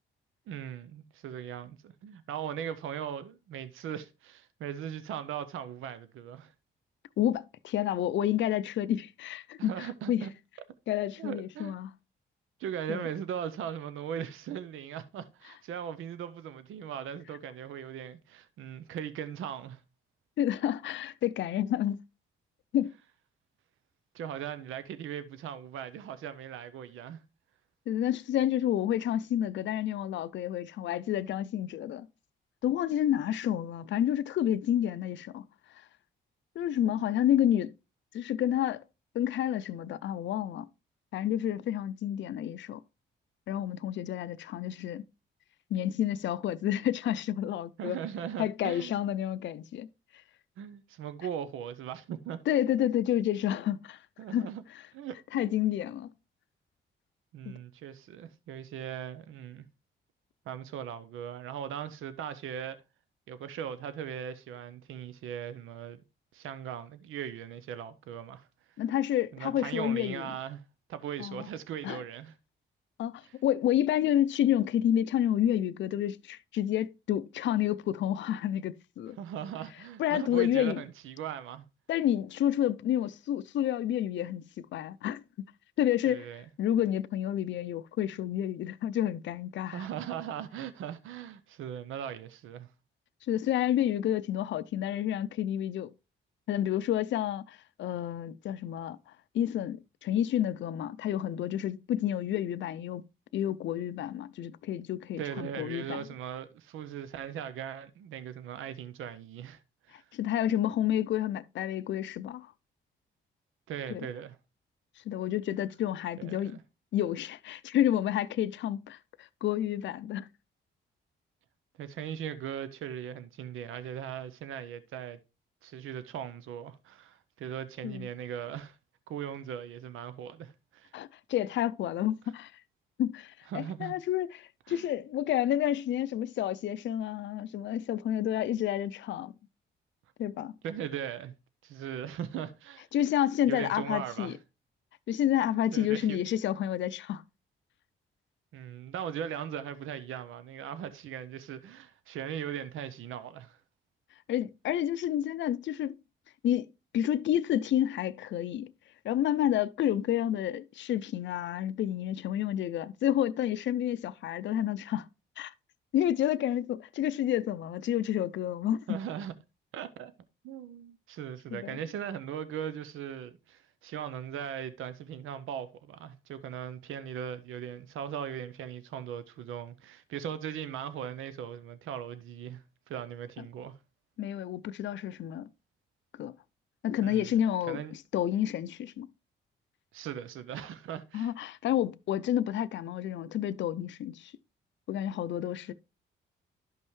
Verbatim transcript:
嗯，是这个样子。然后我那个朋友每次每次去唱都要唱伍佰的歌。五百，天呐，我我应该在车里，我应该在车里是吗？就感觉每次都要唱什么挪威的森林啊，虽然我平时都不怎么听嘛，但是都感觉会有点，嗯，可以跟唱了。是的，被感染了。就好像你来 K T V 不唱伍佰，就好像没来过一样。对，那虽然就是我会唱新的歌，但是那种老歌也会唱。我还记得张信哲的，都忘记是哪首了，反正就是特别经典的那一首，就是什么好像那个女就是跟他分开了什么的啊，我忘了，反正就是非常经典的一首。然后我们同学就在那唱，就是年轻的小伙子在唱什么老歌，还感伤的那种感觉。什么过火是吧？对对对对，就是这首，太经典了。嗯，确实有一些嗯蛮不错的老歌。然后我当时大学有个舍友，他特别喜欢听一些什么香港的粤语的那些老歌嘛，那他是什么他会说谭咏麟粤语吗？啊，他不会说，他哦。是贵州人。啊，我我一般就是去那种 K T V 唱那种粤语歌，都是直接读唱那个普通话那个词，不然读那不会觉的粤语，得很奇怪吗？但是你说出的那种塑塑料粤语也很奇怪啊，特别是对对如果你的朋友里边有会说粤语的，就很尴对，尬。是，那倒也是。是的，虽然粤语歌有挺多好听，但是像 K T V 就，可能比如说像呃叫什么 Eason 陈奕迅的歌嘛，他有很多就是不仅有粤语版，也有也有国语版嘛，就是可以就可以唱对对，比如说国语版。什么富士山下干那个什么爱情转移。是的，还有什么红玫瑰和白白玫瑰是吧？对，对对的。是的，我就觉得这种还比较对，友善，就是我们还可以唱国语版的。对，陈奕迅的歌确实也很经典，而且他现在也在持续的创作，比如说前几年嗯，那个《孤勇者》也是蛮火的。这也太火了吧！哎，那他是不是就是我感觉那段时间什么小学生啊，什么小朋友都要一直在这唱，对吧？对对对，就是就像现在的阿有点中二吧。帕奇，就现在阿帕奇对对，就是也是有，小朋友在唱。嗯，但我觉得两者还不太一样吧。那个阿帕奇感觉就是旋律有点太洗脑了。而而且就是你现在就是你，比如说第一次听还可以，然后慢慢的各种各样的视频啊、背景音乐全部用这个，最后到你身边的小孩儿都在那唱，你会觉得感觉怎这个世界怎么了？只有这首歌了吗？是的，是的，感是的，觉现在很多歌就是希望能在短视频上爆火吧，就可能偏离了有点稍稍有点偏离创作初衷。比如说最近蛮火的那首什么跳楼机，不知道你有没有听过？没有，我不知道是什么歌，那可能也是那嗯，可种能抖音神曲是吗？是的，是的。啊，反正我我真的不太感冒这种特别抖音神曲，我感觉好多都是。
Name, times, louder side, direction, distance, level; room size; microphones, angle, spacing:
voice 1, 0.5-6.5 9.6-10.3 11.2-11.7 12.6-19.8 24.1-27.2 47.8-49.0 50.6-52.4 54.2-54.6 54.9-55.5 57.3-59.7 60.5-62.8 63.3-66.0 66.3-68.5 69.3-70.6 70.9-72.3 73.2-73.3 79.2-81.6 86.1-86.4 89.6-92.7 105.2-109.6 109.9-110.0 113.7-114.4 116.2-116.6 121.8-125.2 125.6-128.8 129.1-130.9 133.5-133.9 134.7-134.8 140.6-141.3 141.6-142.9 143.5-144.3 145.7-146.2 148.5-153.6 168.9-169.3 169.7-170.1 170.4-183.7 187.0-187.3 187.7-187.9 189.9-191.3, right 9 dB, 85° right, 0.6 m, -39 dB
voice 2, 7.2-10.3 10.9-11.9 12.9-13.1 20.4-22.0 22.7-22.9 27.9-32.1 32.6-35.4 35.8-35.9 36.6-37.7 38.1-38.8 39.1-40.7 41.1-42.8 43.5-45.0 45.7-48.0 48.4-49.9 52.5-54.0 54.3-54.5 55.3-56.1 68.8-70.3 71.2-71.5 71.8-72.0 73.0-79.2 80.0-80.8 81.9-85.2 85.8-89.9 93.3-95.9 96.5-99.0 99.3-103.0 103.3-106.0 110.1-112.5 113.9-114.1 115.1-116.6 116.9-120.3 127.8-128.1 130.9-132.5 133.0-139.3 140.2-140.5 142.9-144.4 145.1-147.2 154.3-156.0 156.4-158.7 159.0-165.1 165.4-165.5 165.9-169.0 171.5-171.8 184.2-185.5 186.2-186.3 186.8-189.1 191.1-194.3 194.9-195.7, left 11 dB, 65° left, 0.5 m, -29 dB
12.0 x 5.4 x 3.1 m
cardioid pair, 100°, 20 cm